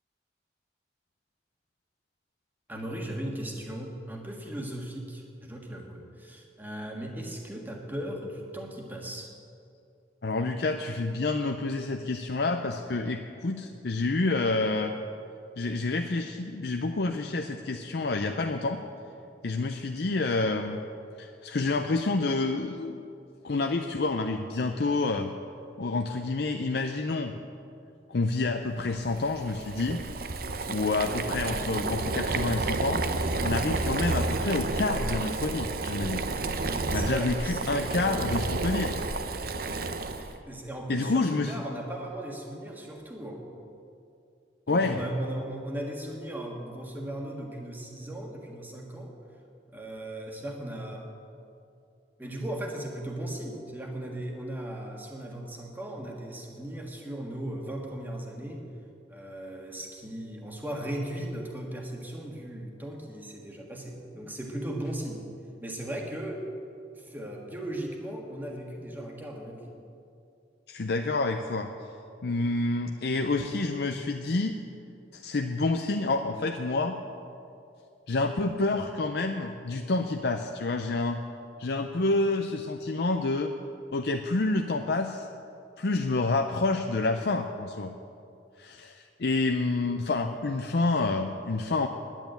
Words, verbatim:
Amaury, j'avais une question un peu philosophique, je dois te l'avouer. Euh, mais est-ce que tu as peur du temps qui passe? Alors Lucas, tu fais bien de me poser cette question-là parce que, écoute, j'ai eu, euh, j'ai j'ai réfléchi, j'ai beaucoup réfléchi à cette question euh, il n'y a pas longtemps et je me suis dit, euh, parce que j'ai l'impression de qu'on arrive, tu vois, on arrive bientôt, euh, au- entre guillemets, imaginons qu'on vit à peu près cent ans, je me suis dit, ou à peu près entre, entre quatre-vingts et cent ans, on arrive quand même à peu près au quart de notre vie, je me dis. On a déjà vécu un quart de ce qu'on peut vivre. Et en Et plus, du coup, sur je me suis... l'écart, on n'a pas vraiment des souvenirs sur tout, hein. Ouais, On a, on a- on a des souvenirs, hein, grosso merdo, depuis nos six ans, depuis nos cinq ans. Euh, c'est-à-dire qu'on a. Mais du coup, en fait, ça c'est plutôt bon signe. C'est-à-dire qu'on a des. On a, si on a vingt-cinq ans, on a des souvenirs sur nos vingt premières années, euh, ce qui en soi réduit notre perception du temps qui s'est déjà passé. Donc c'est plutôt bon signe. Mais c'est vrai que euh, biologiquement, on a vécu déjà un quart de notre vie. je suis d'accord avec toi. Hum, et aussi, je me suis dit, c'est bon signe. En, en fait, moi, j'ai un peu peur quand même du temps qui passe. Tu vois, j'ai un, j'ai un peu ce sentiment de, ok, plus le temps passe, plus je me rapproche de la fin en soi. Et hum, enfin, une fin, euh, une fin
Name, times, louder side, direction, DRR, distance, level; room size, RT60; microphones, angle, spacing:
voice 1, 2.7-9.3 36.9-38.3 40.5-43.5 44.7-49.2 49.7-51.1 52.2-58.7 59.1-65.3 65.6-66.5 66.9-69.7, right 1 dB, 10° right, 0 dB, 1.5 m, -37 dB
voice 2, 10.2-14.9 15.6-18.8 19.4-20.8 21.2-23.0 23.4-25.3 25.8-27.3 28.1-30.0 30.7-33.0 33.4-36.2 36.9-39.0 40.2-40.3 40.9-41.5 44.7-45.0 70.7-71.7 72.2-74.5 75.1-77.0 78.1-81.2 81.6-83.5 83.9-85.3 85.8-87.9 88.6-91.9, left 3 dB, 60° left, 4 dB, 0.6 m, -28 dB
Boiling, 29.1-40.4, right 3 dB, 55° right, 0.6 m, -31 dB
10.5 x 9.1 x 9.1 m, 2.6 s
head